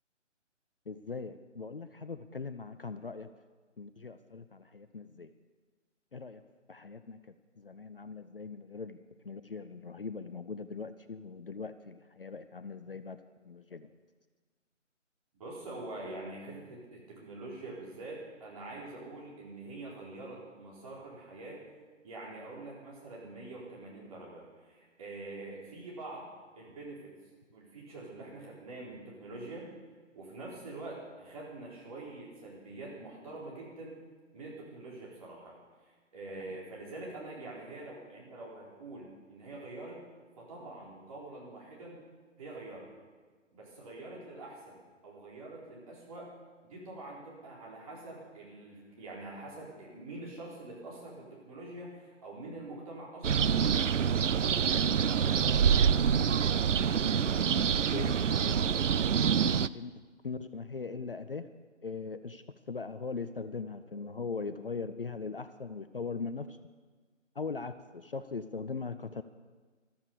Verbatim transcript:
ازيك؟ بقول لك حابب اتكلم معاك عن رأيك في التكنولوجيا اثرت على حياتنا ازاي. ايه رأيك في حياتنا كانت زمان عاملة ازاي من غير التكنولوجيا الرهيبة اللي موجودة دلوقتي، ودلوقتي الحياة بقت عاملة ازاي بعد التكنولوجيا دي؟ بص، هو يعني حتة التكنولوجيا بالذات أنا عايز أقول إن هي غيرت مسار الحياة. يعني أقول لك مثلا مية وتمانين درجة. آه، في بعض البينيفيتس والفيتشرز اللي احنا خدناها من التكنولوجيا، وفي نفس الوقت خدنا شوية سلبيات محترمة جدا من التكنولوجيا بصراحة. آه، فلذلك أنا يعني هي لو يعني أنت لو هتقول إن هي غيرت، فطبعا قولا واحدا هي غيرت. بس غيرت للأحسن أو غيرت للأسوأ، دي طبعا تبقى على حسب ال... يعني على حسب مين الشخص اللي اتأثر بالتكنولوجيا، أو مين المجتمع أصلا اللي اتأثر بالتكنولوجيا. لأن التكنولوجيا ما هي إلا أداة. آه، الشخص بقى هو اللي يستخدمها في إن هو يتغير بيها للأحسن ويطور من نفسه، أو العكس الشخص يستخدمها كتر.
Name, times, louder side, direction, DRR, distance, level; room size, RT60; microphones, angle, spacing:
voice 1, 0.9-3.3 3.8-5.3 6.1-6.4 6.7-9.0 9.2-13.2 13.4-13.9 56.4-58.9 59.7-59.9 60.2-61.5 61.8-66.6 67.4-69.2, left 4 dB, 45° left, 11 dB, 0.6 m, -40 dB
voice 2, 15.4-21.6 22.0-26.3 26.6-27.2 27.5-29.7 30.1-34.0 34.3-35.6 36.1-40.0 40.4-42.0 42.4-42.9 43.5-46.3 46.6-56.0, right 2 dB, 30° right, -4 dB, 4.0 m, -45 dB
sound 1, 53.2-59.7, right 7 dB, 75° right, 0.5 m, -26 dB
13.5 x 13.0 x 6.8 m, 1.4 s
figure-of-eight pair, 150°, 37 cm